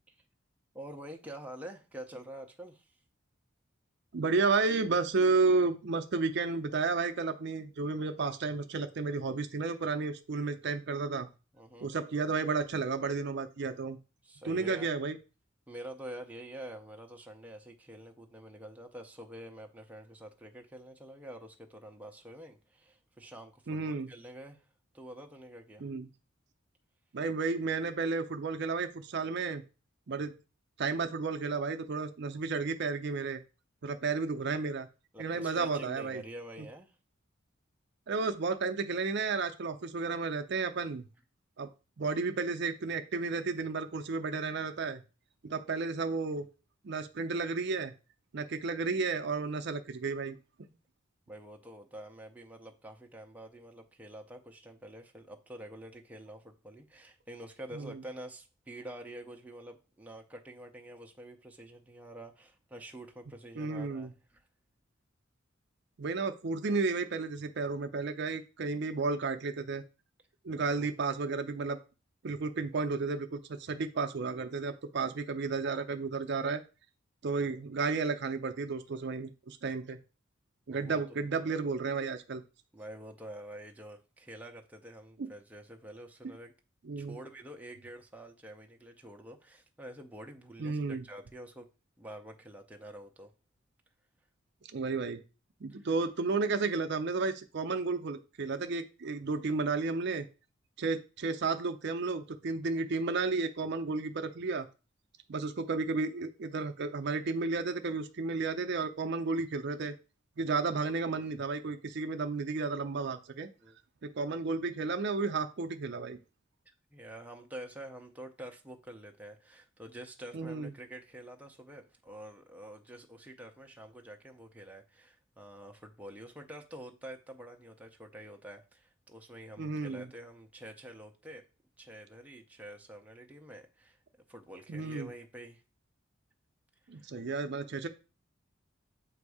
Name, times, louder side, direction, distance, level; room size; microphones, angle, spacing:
voice 1, 0.7-3.0 11.5-11.9 14.2-14.9 15.7-24.7 24.9-25.9 35.1-37.0 51.3-64.4 70.7-70.9 80.7-81.2 82.7-86.5 87.0-91.7 92.0-93.3 95.7-95.9 113.6-113.8 116.9-131.4 131.8-134.0 134.3-135.6 136.9-137.1, right 1 dB, 10° right, 0.6 m, -47 dB
voice 2, 4.1-11.3 11.8-14.0 14.5-15.2 23.7-24.1 25.8-26.1 27.1-29.6 30.1-30.3 30.8-33.4 33.8-34.9 35.2-36.2 36.6-36.7 38.1-41.1 41.6-41.7 42.0-45.0 45.4-46.5 46.8-47.9 48.3-50.4 57.7-58.0 63.6-64.1 66.0-69.8 70.4-71.8 72.2-76.6 77.2-80.0 80.7-82.4 85.2-85.3 86.8-87.2 90.6-91.0 94.7-95.2 95.6-100.3 100.8-104.7 105.3-110.0 110.4-113.5 114.0-116.2 120.3-120.7 129.6-130.1 134.7-135.1 136.9-137.9, right 4 dB, 55° right, 0.5 m, -32 dB
7.7 x 2.6 x 4.7 m
head